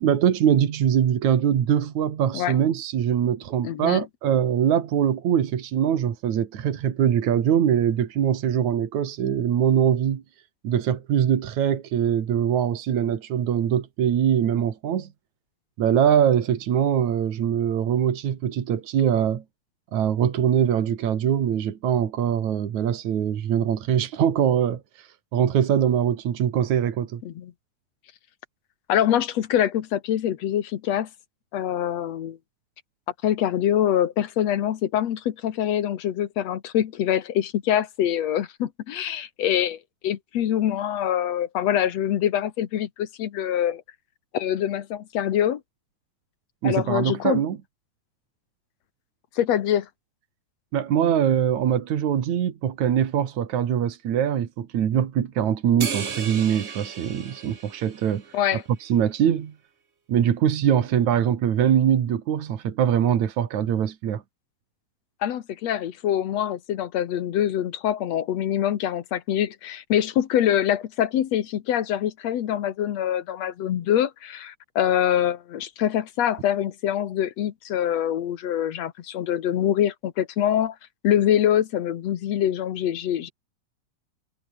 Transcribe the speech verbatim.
Bah, toi, tu m'as dit que tu faisais du cardio deux fois par Ouais. semaine, si je ne me trompe Mmh mh. pas. Heu, là, pour le coup, effectivement, j'en faisais très, très peu du cardio, mais depuis mon séjour en Écosse et mon envie de faire plus de trek et de voir aussi la nature dans d'autres pays et même en France, bah, là, effectivement, heu, je me remotive petit à petit à à retourner vers du cardio, mais j'ai pas encore, heu, bah, là, c'est je viens de rentrer, j'ai pas encore, heu, rentré ça dans ma routine. Tu me conseillerais quoi, toi? Mmh mh. Alors moi, je trouve que la course à pied, c'est le plus efficace. Hem, après le cardio, heu, personnellement, c'est pas mon truc préféré, donc je veux faire un truc qui va être efficace et heu et et plus ou moins, heu, enfin voilà, je veux me débarrasser le plus vite possible, heu heu, de ma séance cardio. Mais c'est Alors, heu, je paradoxal, cours non? c'est-à-dire? Bah, moi, heu, on m'a toujours dit pour qu'un effort soit cardiovasculaire, il faut qu'il dure plus de quarante minutes entre guillemets, tu vois? C'est c'est une fourchette, heu, Ouais. approximative. Mais du coup, si on fait par exemple vingt minutes de course, on fait pas vraiment d'effort cardiovasculaire. Ah non, c'est clair, il faut au moins rester dans ta zone deux, zone trois pendant au minimum quarante-cinq minutes. Mais je trouve que le la course à pied, c'est efficace. J'arrive très vite dans ma zone, heu, dans ma zone deux. Heu, je préfère ça à faire une séance de hit, heu, où je j'ai l'impression de de mourir complètement. Le vélo, ça me bousille les jambes, j'ai j'ai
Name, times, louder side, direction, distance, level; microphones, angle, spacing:
voice 1, 0.0-10.2 10.6-15.1 15.8-19.4 19.9-27.2 46.6-47.6 50.7-58.2 58.5-59.5 60.1-64.2, right 9 dB, 80° right, 3.3 m, -23 dB
voice 2, 3.6-4.1 27.3-27.5 28.9-31.1 31.5-32.4 33.2-43.8 44.3-45.6 46.6-47.4 49.4-49.9 58.3-58.6 65.2-80.8 81.0-83.3, left 10 dB, 65° left, 2.4 m, -24 dB
sound 1, 55.8-58.5, right 5 dB, 40° right, 0.9 m, -34 dB
omnidirectional pair, 3.3 m